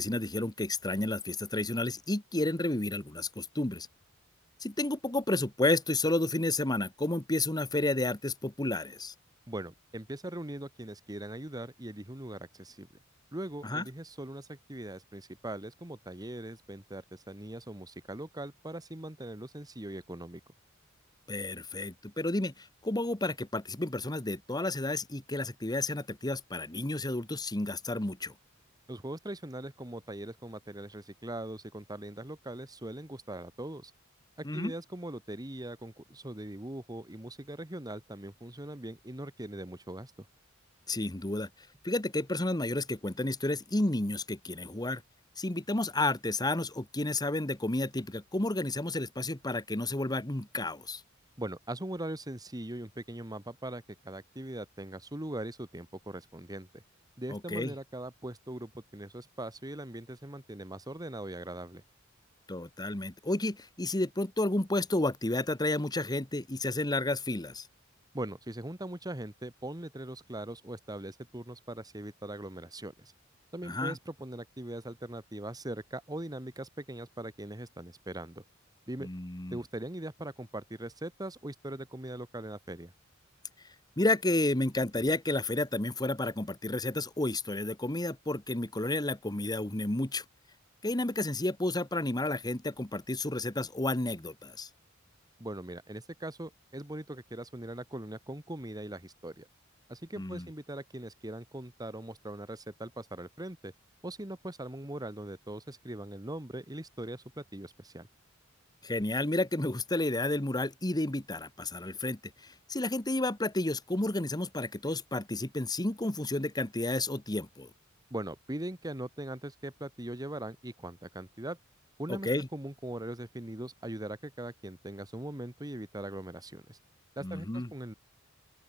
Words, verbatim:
vecinas dijeron que extrañan las fiestas tradicionales y quieren revivir algunas costumbres. Si tengo poco presupuesto y solo dos fines de semana, ¿cómo empiezo una feria de artes populares? Bueno, empieza reuniendo a quienes quieran ayudar y elige un lugar accesible. Luego, Ajá. elige solo unas actividades principales como talleres, venta de artesanías o música local para así mantenerlo sencillo y económico. Perfecto. Pero dime, ¿cómo hago para que participen personas de todas las edades y que las actividades sean atractivas para niños y adultos sin gastar mucho? Los juegos tradicionales como talleres con materiales reciclados y contar leyendas locales suelen gustar a todos. Ujú. Actividades como lotería, concursos de dibujo y música regional también funcionan bien y no requieren de mucho gasto. Sin duda. Fíjate que hay personas mayores que cuentan historias y niños que quieren jugar. Si invitamos a artesanos o quienes saben de comida típica, ¿cómo organizamos el espacio para que no se vuelva un caos? Bueno, haz un horario sencillo y un pequeño mapa para que cada actividad tenga su lugar y su tiempo correspondiente. De esta Ok, manera cada puesto o grupo tiene su espacio y el ambiente se mantiene más ordenado y agradable. totalmente. Oye, ¿y si de pronto algún puesto o actividad atrae a mucha gente y se hacen largas filas? Bueno, si se junta mucha gente, pon letreros claros o establece turnos para así evitar aglomeraciones. También puedes Ajá. proponer actividades alternativas cerca o dinámicas pequeñas para quienes están esperando. Dime, ¿te Mm, gustarían ideas para compartir recetas o historias de comida local en la feria? Mira que me encantaría que la feria también fuera para compartir recetas o historias de comida, porque en mi colonia la comida une mucho. ¿Qué dinámica sencilla puedo usar para animar a la gente a compartir sus recetas o anécdotas? Bueno, mira, en este caso es bonito que quieras unir a la colonia con comida y las historias. Así que puedes Mm, invitar a quienes quieran contar o mostrar una receta al pasar al frente. O si no, pues arma un mural donde todos escriban el nombre y la historia de su platillo especial. Genial, mira que me gusta la idea del mural y de invitar a pasar al frente. Si la gente lleva platillos, ¿cómo organizamos para que todos participen sin confusión de cantidades o tiempo? Bueno, piden que anoten antes qué platillo llevarán y cuánta cantidad. Una Ok. mesa común con horarios definidos ayudará a que cada quien tenga su momento y evitar aglomeraciones. Las tarjetas Ujú. con el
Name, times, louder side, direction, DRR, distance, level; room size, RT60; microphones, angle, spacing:
voice 1, 0.0-3.9 4.6-9.1 13.6-13.8 21.3-28.3 34.4-34.7 40.9-41.5 41.8-45.0 45.4-51.0 57.3-57.7 62.5-67.7 73.6-74.0 79.0-79.6 84.0-90.2 90.8-94.7 100.2-100.5 108.8-117.7 122.1-122.5 127.2-127.7, left 2 dB, 20° left, 1.5 m, -31 dB
voice 2, 9.5-12.9 13.3-20.4 28.9-33.9 34.4-40.3 51.4-56.8 57.2-61.8 68.1-73.1 73.5-78.4 78.9-79.1 79.5-82.9 95.4-99.5 99.9-103.7 104.0-108.1 118.1-121.6 122.0-126.8 127.2-127.9, right 1 dB, 20° right, 2.0 m, -41 dB
open air
head